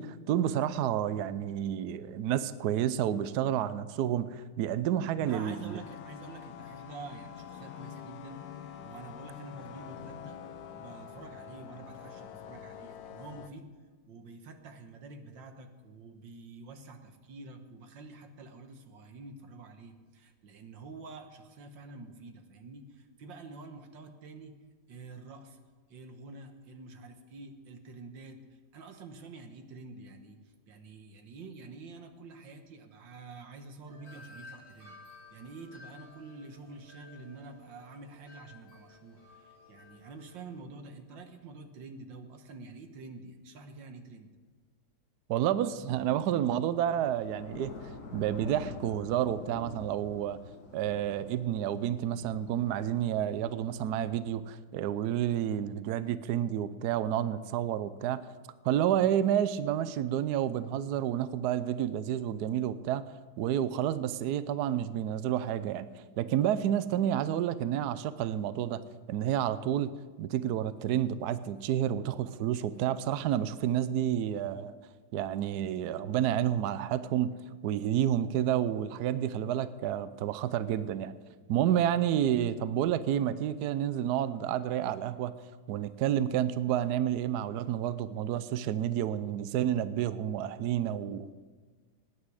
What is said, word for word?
دول بصراحة يعني ناس كويسة وبيشتغلوا على نفسهم، بيقدموا حاجة لا، عايز اقول لل... لك عايز اقول لك ان الدحيح ده يعني شخصيه كويسه جدا. وانا بقول لك انا هو بيجي بلدنا بتفرج عليه وانا بتعشى بتفرج عليه، يعني هو مفيد وبيفتح المدارك بتاعتك وبيوسع تفكيرك، وبخلي حتى الاولاد الصغيرين يتفرجوا عليه، لان هو شخصيه فعلا مفيده. فاهمني؟ في بقى اللي هو المحتوى التاني، آه، الرقص، آه، الغنى، مش عارف ايه الترندات. انا اصلا مش فاهم يعني ايه ترند، يعني يعني يعني ايه يعني ايه انا كل حياتي ابقى عايز اصور فيديو عشان يطلع ترند؟ يعني ايه تبقى انا كل شغل الشاغل ان انا ابقى اعمل حاجه عشان ابقى مشهور؟ يعني انا مش فاهم الموضوع ده. انت رايك ايه في موضوع الترند ده؟ واصلا يعني ايه ترند؟ يعني اشرح لي كده يعني ايه ترند. والله بص، انا باخد الموضوع ده يعني ايه، ب- بضحك وهزار وبتاع. مثلا لو آه، ابني او بنتي مثلا جم عايزين ي- ياخدوا مثلا معايا فيديو، آه، ويقولوا لي الفيديوهات دي ترندي وبتاع، ونقعد نتصور وبتاع. فاللي هو ايه، ماشي بمشي الدنيا وبنهزر وناخد بقى الفيديو اللذيذ والجميل وبتاع، وايه وخلاص. بس ايه، طبعا مش بينزلوا حاجه يعني. لكن بقى في ناس تانية عايز اقول لك ان هي عاشقه للموضوع ده، ان هي على طول بتجري ورا الترند وعايزه تتشهر وتاخد فلوس وبتاع. بصراحه انا بشوف الناس دي آه، يعني ربنا يعينهم على حياتهم ويهديهم كده. والحاجات دي خلي بالك آه، بتبقى خطر جدا يعني. المهم يعني، طب بقول لك ايه، ما تيجي كده ننزل نقعد قعده رايقه على القهوه ونتكلم كده، نشوف بقى نعمل ايه مع اولادنا برضه في موضوع السوشيال ميديا، وازاي ننبههم واهالينا و...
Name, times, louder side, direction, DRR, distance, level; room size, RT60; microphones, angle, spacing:
voice 1, 0.0-5.8 45.3-47.7 48.1-50.4 50.7-58.2 58.6-63.0 63.4-65.9 66.2-68.8 69.1-69.9 70.2-74.7 75.1-77.3 77.6-81.1 81.5-85.3 85.7-91.4, right 10 dB, 80° right, 14 dB, 0.9 m, -30 dB
sound 1, 5.2-13.5, left 9 dB, 85° left, 1.7 m, -46 dB
voice 2, 5.2-8.4 8.8-10.4 10.8-13.7 14.0-24.5 24.9-25.6 25.9-28.4 28.7-30.4 30.7-35.0 35.3-44.3, right 3 dB, 60° right, 6 dB, 1.8 m, -48 dB
Wind chime, 33.9-40.6, left 3 dB, 25° left, 2.8 m, -54 dB
Thunder / Rain, 45.8-54.1, left 2 dB, 50° left, 1.8 m, -47 dB
18.5 x 9.7 x 4.8 m, 1.5 s
omnidirectional pair, 2.4 m